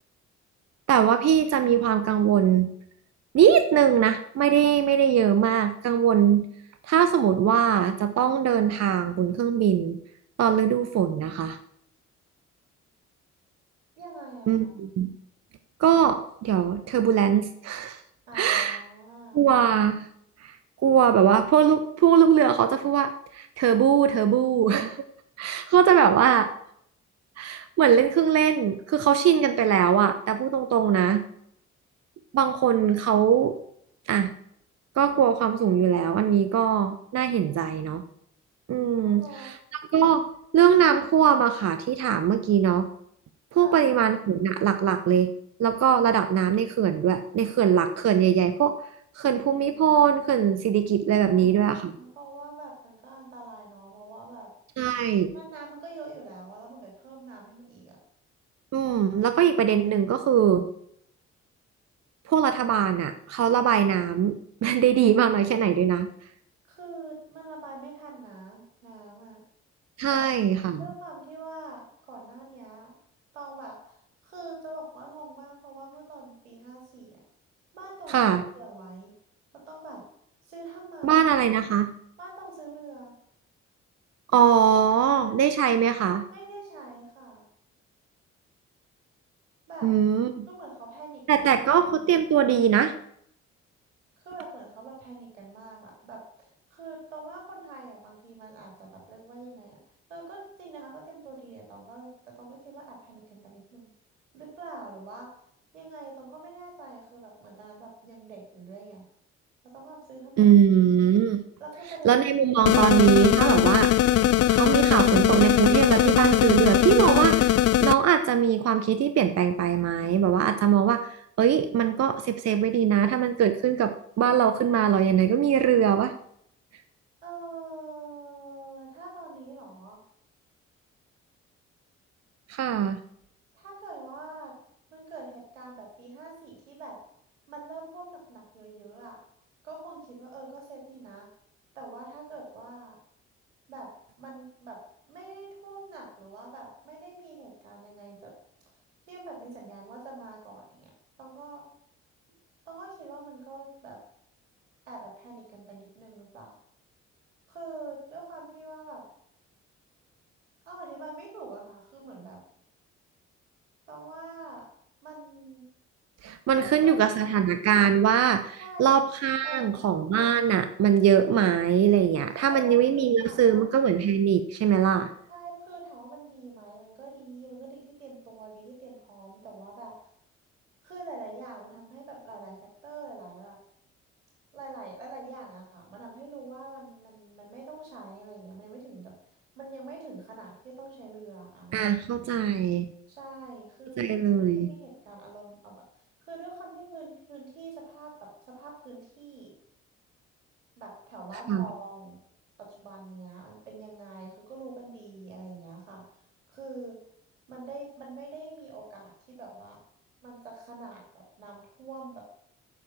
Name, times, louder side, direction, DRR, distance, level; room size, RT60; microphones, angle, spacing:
voice 1, 0.9-2.7 3.3-6.5 6.9-10.0 10.4-11.6 14.5-15.1 15.8-18.0 18.3-18.8 19.3-20.1 20.4-20.6 20.8-25.0 25.4-26.5 27.4-31.2 32.3-33.5 34.1-34.3 35.0-38.0 38.7-39.5 39.9-40.3 40.5-42.9 43.5-45.3 45.6-48.8 49.2-51.9 54.8-55.3 58.7-60.7 62.3-66.1 70.0-70.8 78.1-78.4 81.0-81.9 84.3-86.2 89.8-90.5 91.3-92.9 110.4-111.4 112.0-114.0 114.5-121.1 121.4-126.1 132.5-133.0 166.2-175.1 191.7-192.9 194.0-194.7 201.5-201.6, right 9 dB, 45° right, 10 dB, 0.8 m, -21 dB
voice 2, 14.0-14.7 18.3-19.4 39.0-39.5 43.6-43.8 51.2-54.5 55.3-58.0 66.7-69.4 70.1-70.3 70.8-73.0 73.3-77.2 77.7-79.1 79.7-80.0 80.5-81.2 82.2-83.2 86.3-87.4 89.7-89.9 90.5-91.7 94.2-96.2 96.7-99.8 100.1-103.9 104.3-105.3 105.7-109.0 109.6-110.6 111.6-112.4 127.2-130.0 133.5-134.6 134.9-137.0 137.5-139.2 139.6-141.3 141.7-142.9 143.7-143.9 144.2-144.8 145.1-148.3 149.1-150.9 151.2-151.6 152.7-154.0 154.9-156.5 157.5-159.0 160.7-162.4 163.9-164.6 165.0-165.7 166.5-167.4 168.6-168.9 169.4-169.9 172.3-173.6 175.3-179.9 180.8-183.6 184.5-189.1 189.6-191.9 193.1-194.2 194.6-195.8 196.3-199.5 200.8-202.2 202.6-206.0 206.5-207.0 207.5-209.8 210.2-212.2, right 3 dB, 85° right, 0 dB, 2.7 m, -44 dB
sound 1, 112.6-117.9, left 13 dB, 45° left, 0.6 m, -20 dB
9.3 x 7.2 x 7.2 m, 0.69 s
figure-of-eight pair, 40°, 36 cm